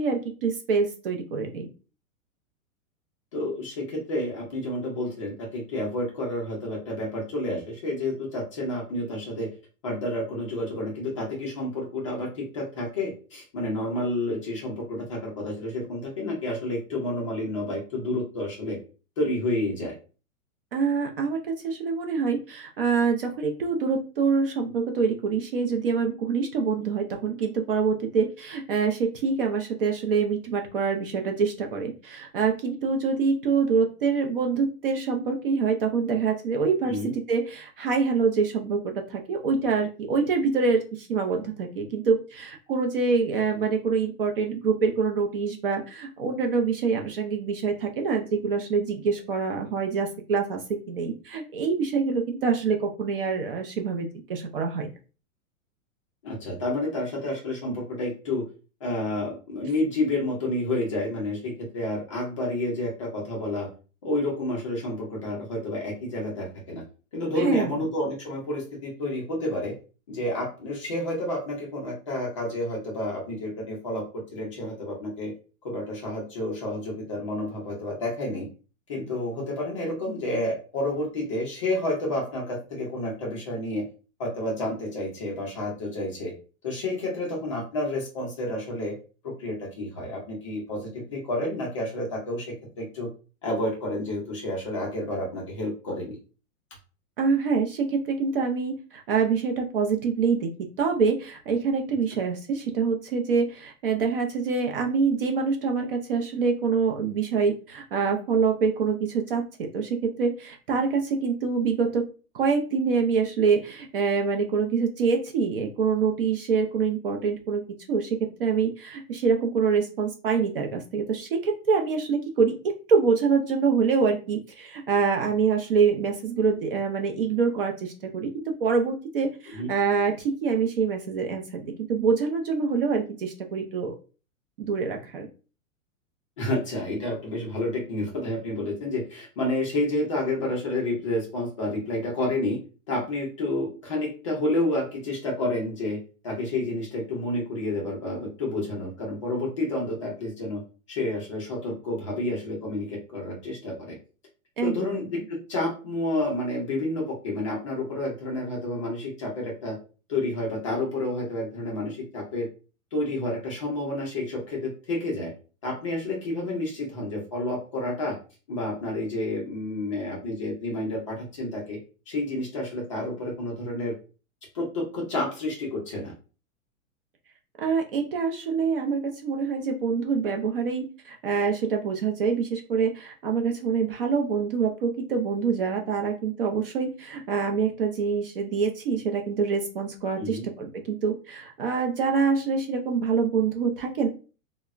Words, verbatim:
আরকি একটু স্পেস তৈরি করে নেই। তো সেক্ষেত্রে আপনি যেমনটা বলছিলেন, তাকে একটু এভয়েড করার হয়তোবা একটা ব্যাপার চলে আসে। সে যেহেতু চাচ্ছে না আপনিও তার সাথে ফার্দার আর কোন যোগাযোগ করেন। কিন্তু তাতে কি সম্পর্কটা আবার ঠিকঠাক থাকে? মানে নরমাল যে সম্পর্কটা থাকার কথা ছিল সেরকম থাকে? নাকি আসলে একটু মনোমালিন্য বা একটু দূরত্ব আসলে তৈরি হয়েই যায়? আ আমার কাছে আসলে মনে হয় আ যখন একটু দূরত্বর সম্পর্ক তৈরি করি, সে যদি আমার ঘনিষ্ঠ বন্ধু হয় তখন কিন্তু পরবর্তীতে অ্যা সে ঠিক আমার সাথে আসলে মিটমাট করার বিষয়টা চেষ্টা করে। আ কিন্তু যদি একটু দূরত্বের বন্ধুত্বের সম্পর্কেই হয় তখন দেখা যাচ্ছে যে ওই হুম। ভার্সিটিতে হাই হ্যালো যে সম্পর্কটা থাকে ওইটা আরকি ওইটার ভিতরে আরকি সীমাবদ্ধ থাকে। কিন্তু কোন যে অ্যা মানে কোন ইম্পোর্টেন্ট গ্রুপের কোন নোটিশ বা অন্যান্য বিষয় আনুষঙ্গিক বিষয় থাকে না? যেগুলো আসলে জিজ্ঞেস করা হয় যে আজকে ক্লাস আছে কি নেই? এই বিষয়গুলো কিন্তু আসলে কখনোই আর আ সেভাবে জিজ্ঞাসা করা হয় না। আচ্ছা, তার মানে তার সাথে আসলে সম্পর্কটা একটু আ নির্জীবের মতনই হয়ে যায়। মানে সেই ক্ষেত্রে আর আগ বাড়িয়ে যে একটা কথা বলা, ঐরকম আসলে সম্পর্কটা আর হয়তোবা একই জায়গাতে আর থাকে না। কিন্তু ধরুন হ্যাঁ, এমনও তো অনেক সময় পরিস্থিতি তৈরি হতে পারে যে আপ সে হয়তোবা আপনাকে কোনো একটা কাজে হয়তোবা আপনি যেটা নিয়ে ফলো আপ করছিলেন, সে হয়তোবা আপনাকে খুব একটা সাহায্য সহযোগিতার মনোভাব হয়তোবা দেখায়নি। কিন্তু হতে পারে না এরকম যে পরবর্তীতে সে হয়তোবা আপনার কাছ থেকে কোনো একটা বিষয় নিয়ে হয়তোবা জানতে চাইছে বা সাহায্য চাইছে। তো সেই ক্ষেত্রে তখন আপনার রেসপন্স এর আসলে প্রক্রিয়াটা কি হয়? আপনি কি পজিটিভলি করেন নাকি আসলে তাকেও সেক্ষেত্রে একটু এভয়েড করেন যেহেতু সে আসলে আগেরবার আপনাকে হেল্প করেনি? আ হ্যাঁ, সেক্ষেত্রে কিন্তু আমি আ বিষয়টা পজিটিভলিই দেখি। তবে এখানে একটা আচ্ছা। বিষয় আছে সেটা হচ্ছে যে এ দেখা যাচ্ছে যে আমি যেই মানুষটা আমার কাছে আসলে কোনো বিষয় আ ফলো আপ এর কোনো কিছু চাচ্ছে, তো সেক্ষেত্রে তার কাছে কিন্তু বিগত কয়েকদিনে আমি আসলে অ্যা মানে কোনো কিছু চেয়েছি, এ কোনো নোটিশের কোনো ইম্পোর্টেন্ট কোনো কিছু, সেক্ষেত্রে আমি সেরকম কোনো রেসপন্স পাইনি তার কাছ থেকে। তো সেক্ষেত্রে আমি আসলে কি করি, একটু বোঝানোর জন্য হলেও আরকি আ আমি আসলে মেসেজগুলো দে আ মানে ইগনোর করার চেষ্টা করি। কিন্তু পরবর্তীতে হু, হু। আ ঠিকই আমি সেই মেসেজের অ্যান্সার দেই। কিন্তু বোঝানোর জন্য হলেও আরকি চেষ্টা করি একটু দূরে রাখার। আচ্ছা, এটা একটা বেশ ভালো টেকনিকের কথাই আপনি বলেছেন যে, মানে সে যেহেতু আগেরবার আসলে রিপ রেসপন্স বা রিপ্লাইটা করেনি, তা আপনি একটু খানিকটা হলেও আরকি চেষ্টা করেন যে, তাকে সেই জিনিসটা একটু মনে করিয়ে দেবার বা একটু বোঝানোর। কারণ পরবর্তীতে অন্তত এট লিস্ট যেন সে আসলে সতর্কভাবেই আসলে কমিউনিকেট করার চেষ্টা করে। তো একদম, ধরুন যে একদম। একটু চাপ ম মানে বিভিন্ন পক্ষে মানে আপনার উপরেও এক ধরনের হয়তোবা মানসিক চাপের একটা তৈরি হয় বা তার উপরেও হয়তো এক ধরনের মানসিক চাপের তৈরি হওয়ার একটা সম্ভাবনা সেইসব ক্ষেত্রে থেকে যায়। তা আপনি আসলে কিভাবে নিশ্চিত হন যে ফলো আপ করাটা বা আপনার এই যে উম অ্যা আপনি যে রিমাইন্ডার পাঠাচ্ছেন তাকে, সেই জিনিসটা আসলে তার উপরে কোন ধরনের প্রত্যক্ষ চাপ সৃষ্টি করছে না? আ এটা আসলে আমার কাছে মনে হয় যে বন্ধুর ব্যবহারেই অ্যা সেটা বোঝা যায়। বিশেষ করে আমার কাছে মনে হয় ভালো বন্ধু বা প্রকৃত বন্ধু যারা তারা কিন্তু অবশ্যই আ আমি একটা জিনিস দিয়েছি সেটা কিন্তু রেসপন্স করার হু, হু। চেষ্টা করবে। কিন্তু আ যারা আসলে সেরকম ভালো বন্ধুও থাকে না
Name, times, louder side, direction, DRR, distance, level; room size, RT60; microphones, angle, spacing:
voice 1, 0.0-1.7 20.7-50.6 50.9-54.9 67.4-67.9 97.2-100.5 100.8-112.0 112.3-117.6 117.9-122.5 122.9-133.9 134.6-135.3 154.6-155.0 177.6-194.1, right 5 dB, 45° right, 3 dB, 0.4 m, -25 dB
voice 2, 3.3-9.5 9.8-18.8 19.2-19.9 36.8-37.1 56.2-58.5 58.8-63.7 64.0-66.8 67.1-69.7 70.1-75.3 75.6-78.5 78.9-83.9 84.2-86.3 86.6-89.0 89.2-93.1 93.4-96.2 129.5-129.7 136.4-142.6 142.9-146.0 146.2-150.6 150.9-153.9 154.6-159.8 160.1-162.5 162.9-165.3 165.6-168.2 168.5-171.8 172.1-173.9 174.5-176.1 190.2-190.5, left 1 dB, 25° left, -2 dB, 0.4 m, -30 dB
3.2 x 2.0 x 2.3 m, 0.35 s
supercardioid pair, 160°, 42 cm